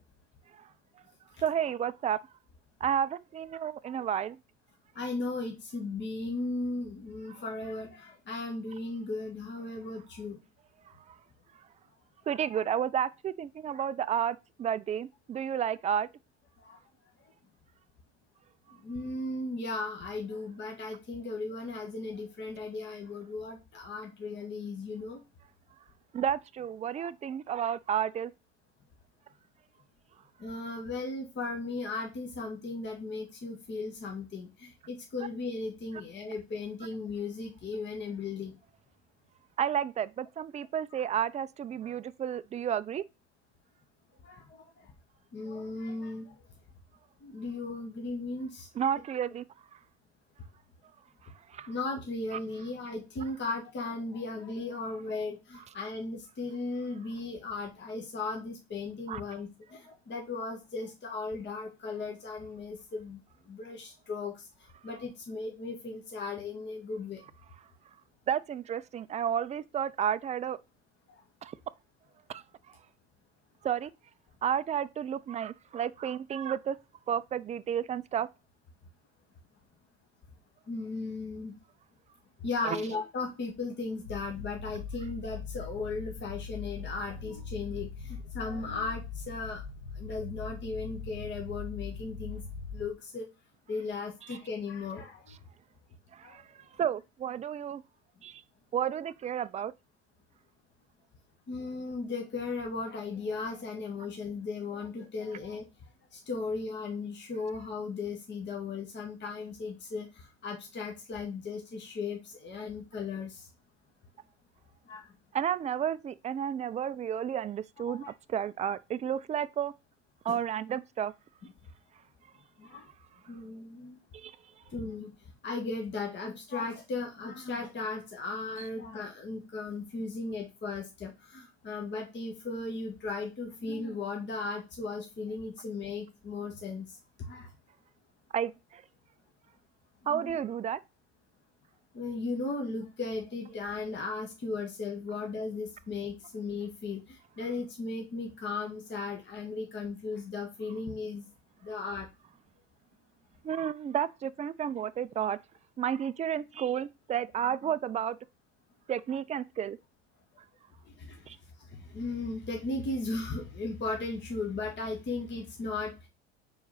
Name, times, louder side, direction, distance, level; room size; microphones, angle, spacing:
voice 1, 1.4-2.2 2.8-4.4 11.1-11.2 12.3-16.1 26.1-28.3 39.6-43.0 48.8-49.4 51.5-51.7 52.3-52.4 59.1-59.2 68.3-70.6 71.4-71.6 72.3-72.4 73.6-73.9 74.4-76.8 77.1-78.3 82.6-82.8 96.1-96.4 96.8-97.8 98.2-98.4 98.7-99.7 115.3-119.7 120.2-121.1 122.7-122.8 124.1-124.3 138.3-138.8 140.1-140.8 153.4-155.4 155.8-158.2 158.9-159.8 161.3-161.4, right 9 dB, 20° right, 0.4 m, -31 dB
voice 2, 4.9-10.4 16.6-16.8 18.8-25.2 30.4-38.5 44.2-44.6 45.3-46.3 47.2-48.7 51.7-63.2 63.5-64.5 64.8-67.2 80.7-81.6 82.4-89.6 90.0-92.4 92.7-93.3 93.7-95.2 96.2-96.4 101.5-105.7 106.1-113.5 114.9-115.1 117.9-118.1 120.3-120.4 122.6-122.9 123.3-124.0 124.7-125.1 125.4-137.5 140.1-140.2 141.9-151.3 151.6-152.1 161.0-161.3 161.7-166.1, left 3 dB, 35° left, 1.6 m, -36 dB
sound 1, 84.0-92.9, left 5 dB, 85° left, 1.2 m, -41 dB
4.5 x 3.9 x 5.6 m
hypercardioid pair, 75°, 33 cm